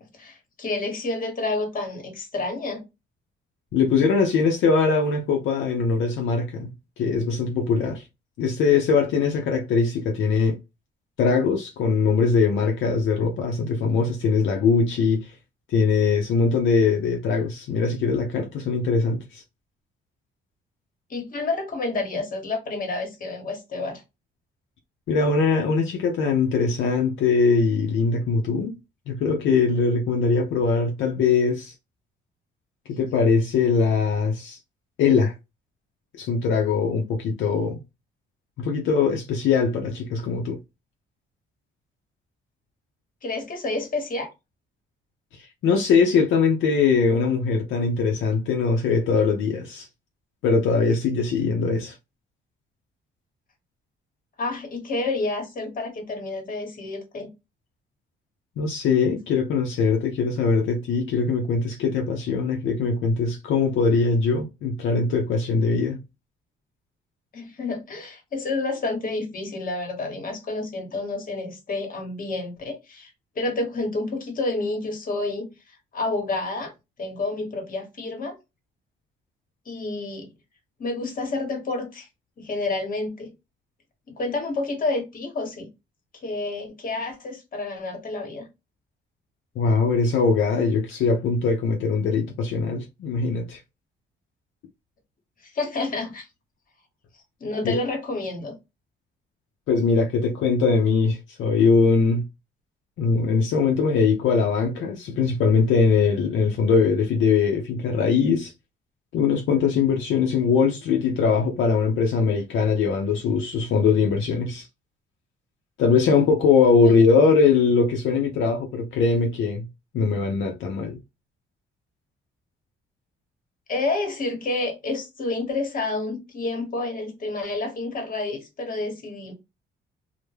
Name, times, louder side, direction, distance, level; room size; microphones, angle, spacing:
voice 1, 0.1-2.8 21.1-24.0 43.2-44.3 54.4-57.3 67.3-73.1 73.4-75.5 75.9-76.7 77.0-78.4 79.7-80.3 80.8-82.1 82.4-83.3 84.1-85.7 86.2-88.4 95.4-96.3 97.4-98.6 123.7-129.3, left 2 dB, 45° left, 1.0 m, -29 dB
voice 2, 3.7-6.7 7.0-8.0 8.4-10.6 11.2-15.3 15.7-19.4 25.1-28.7 29.1-31.7 32.9-34.6 35.0-35.3 36.2-37.8 38.6-40.6 45.3-49.9 50.4-52.0 58.6-66.0 89.6-93.6 97.6-97.8 99.7-102.2 103.0-108.5 109.1-114.7 115.8-119.7 119.9-121.0, left 5 dB, 75° left, 0.5 m, -21 dB
2.1 x 2.1 x 3.1 m
cardioid pair, 90°, 20 cm